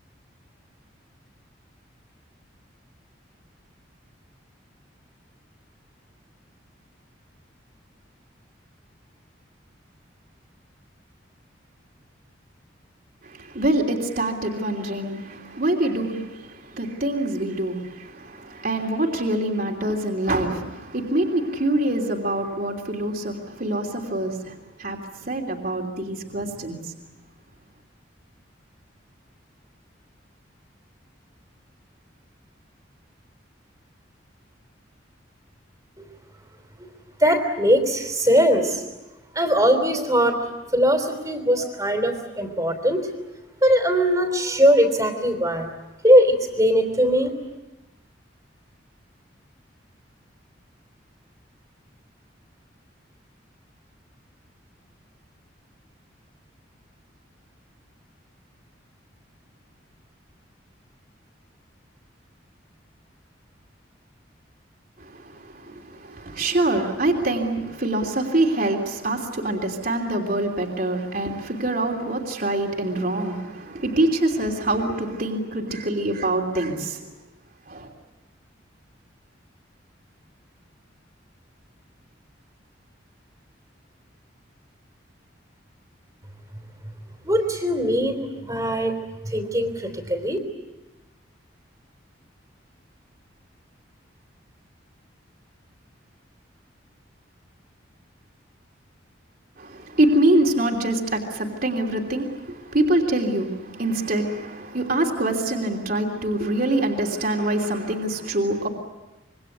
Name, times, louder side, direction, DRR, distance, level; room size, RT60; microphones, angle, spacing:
voice 1, 13.4-16.5 16.7-24.5 24.8-25.0 25.3-26.8 66.0-77.0 77.7-77.9 99.6-108.7, right 1 dB, 50° right, 2 dB, 3.2 m, -25 dB
voice 2, 37.2-38.8 39.3-40.4 40.7-43.0 43.6-45.7 46.0-47.3 87.2-88.9 89.2-90.4, equal, 20° right, 6 dB, 3.4 m, -20 dB
26.5 x 24.0 x 8.1 m, 1.1 s
head